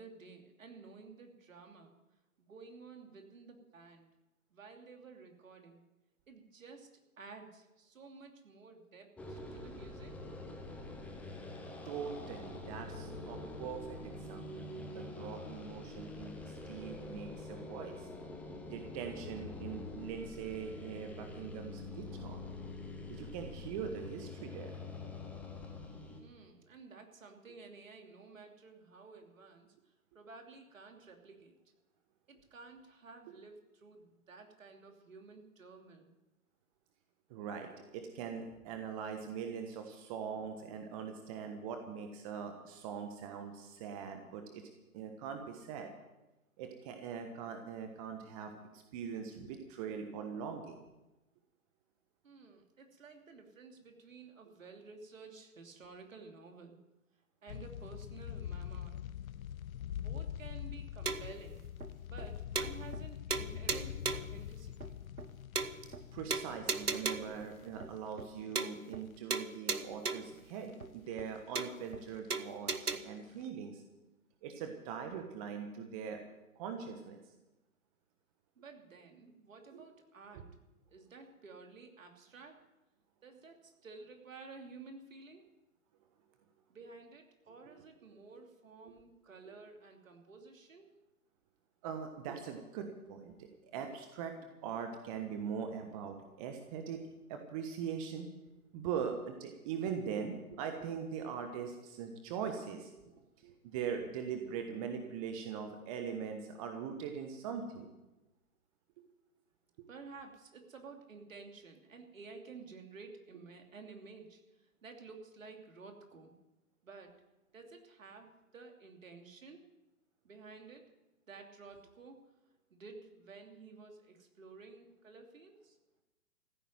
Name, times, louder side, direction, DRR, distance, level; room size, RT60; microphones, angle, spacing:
voice 1, 0.0-1.9 2.4-4.1 4.5-5.8 6.3-6.9 7.2-10.1 26.2-29.7 30.1-31.5 32.3-36.1 52.2-56.8 57.4-59.1 60.0-61.7 62.1-64.9 78.6-80.5 80.9-82.6 83.2-85.5 86.7-90.9 109.9-116.4 116.8-117.1 117.5-119.7 120.2-120.9 121.3-122.2 122.7-125.8, right 4 dB, 60° right, 3 dB, 2.9 m, -53 dB
sound 1, 9.2-26.2, left 2 dB, 5° left, 0.8 m, -46 dB
voice 2, 11.8-14.7 14.9-18.1 18.7-22.4 23.1-24.8 37.3-44.6 44.9-45.9 46.6-50.8 66.1-73.8 74.4-76.2 76.6-77.2 79.7-79.8 80.3-80.4 91.8-94.3 94.6-97.0 97.3-98.3 98.7-102.9 103.4-107.9, right 7 dB, 25° right, 5 dB, 1.3 m, -42 dB
sound 2, 57.5-69.0 69.3-69.4 69.9-70.7 71.1-71.2 71.5-72.8 73.2-73.4, left 10 dB, 65° left, 0.5 m, -44 dB
sound 3, 61.1-61.4 61.8-61.9 62.2-62.3 62.6-63.0 63.3-64.4 64.8-64.9 65.2-65.3 65.6-66.0 66.3-67.4 67.8-67.9 68.2-68.3 68.6-69.0 69.3-70.4 70.8-70.9 71.2-71.3 71.6-72.0 72.3-73.0, right 4 dB, 90° right, 1.2 m, -36 dB
15.0 x 9.4 x 9.3 m, 1.0 s
figure-of-eight pair, 130°, 44 cm